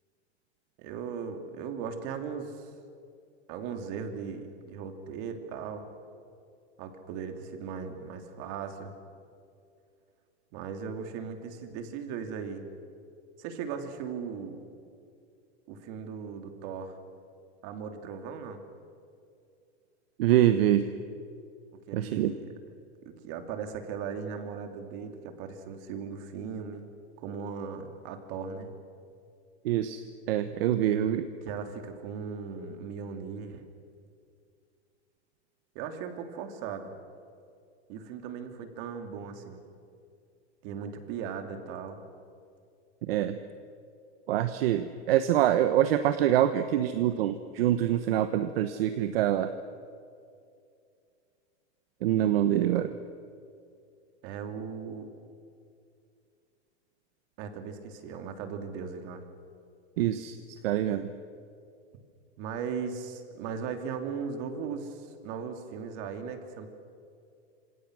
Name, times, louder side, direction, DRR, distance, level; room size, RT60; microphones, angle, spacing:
voice 1, 0.8-2.7 3.5-5.9 6.8-8.9 10.5-12.7 13.4-14.6 15.7-17.0 17.6-18.6 21.9-22.4 23.0-26.9 27.2-28.7 31.4-33.6 35.7-36.9 37.9-39.6 40.6-42.0 54.2-55.1 57.4-59.2 62.4-66.7, right 6 dB, 40° right, 6 dB, 2.7 m, -38 dB
voice 2, 20.2-20.9 21.9-22.3 29.6-30.0 30.3-31.3 43.1-43.4 44.3-49.5 52.0-52.9 60.0-60.4 60.6-61.1, right 12 dB, 55° right, 10 dB, 1.2 m, -25 dB
27.5 x 26.5 x 6.3 m, 2.4 s
supercardioid pair, 165°, 35 cm